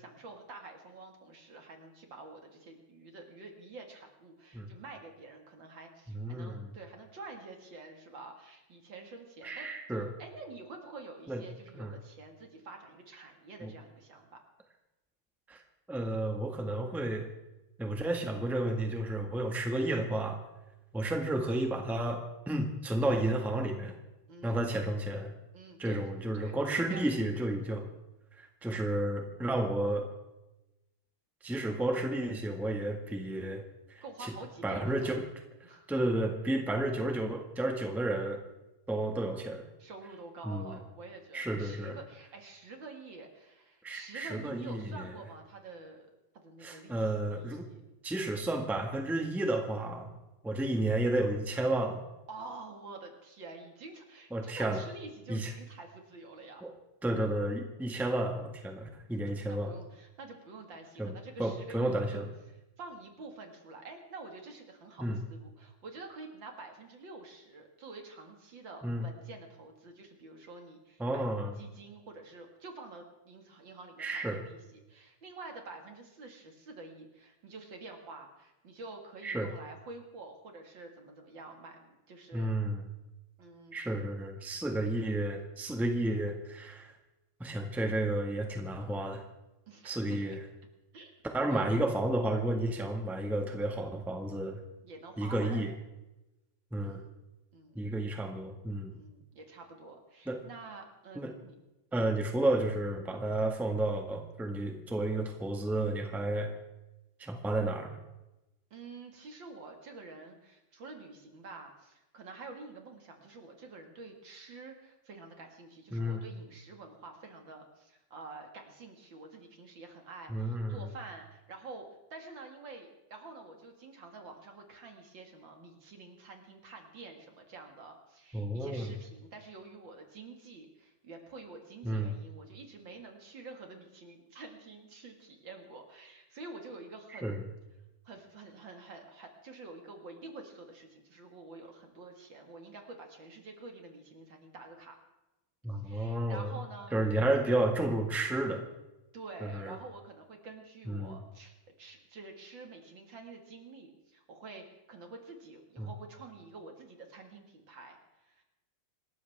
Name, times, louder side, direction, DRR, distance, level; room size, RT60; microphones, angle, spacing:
voice 1, 0.0-9.7 10.2-14.4 24.3-24.7 25.5-26.0 26.3-27.5 34.0-35.1 35.6-35.9 39.8-46.1 46.3-47.8 52.3-56.6 59.4-71.3 71.6-82.5 83.4-83.8 89.7-90.4 90.9-91.8 94.8-95.6 96.8-97.1 97.5-97.8 98.9-101.5 108.7-121.9 122.1-137.4 138.0-145.0 145.8-146.9 149.1-158.4, right 3 dB, 60° right, 3 dB, 2.8 m, -48 dB
voice 2, 6.1-6.7 9.4-10.1 11.3-11.4 11.7-11.9 13.6-13.7 15.5-15.6 15.9-17.3 17.8-20.4 20.9-24.0 24.4-25.3 25.8-27.8 28.4-30.1 31.4-33.6 33.9-34.3 34.6-35.2 35.6-38.4 38.9-39.6 40.4-40.8 41.3-41.9 43.8-45.1 46.6-47.7 48.0-50.1 50.4-52.0 54.3-54.8 55.3-55.5 56.6-56.7 57.0-59.7 61.0-61.1 61.4-62.3 65.0-65.2 68.8-69.1 71.0-71.6 74.0-74.4 79.2-79.5 82.3-82.8 83.7-86.9 87.4-89.2 89.8-90.4 91.3-94.6 95.2-95.7 96.7-97.0 97.7-98.9 100.2-100.4 101.1-101.3 101.9-106.5 107.2-108.0 115.9-116.2 120.3-120.9 128.3-128.9 131.8-132.1 137.1-137.4 145.6-146.5 146.9-148.6 149.4-149.8 150.8-151.2 155.8-155.9, right 1 dB, ahead, 3 dB, 1.6 m, -32 dB
26.5 x 13.5 x 3.6 m, 0.98 s
omnidirectional pair, 2.3 m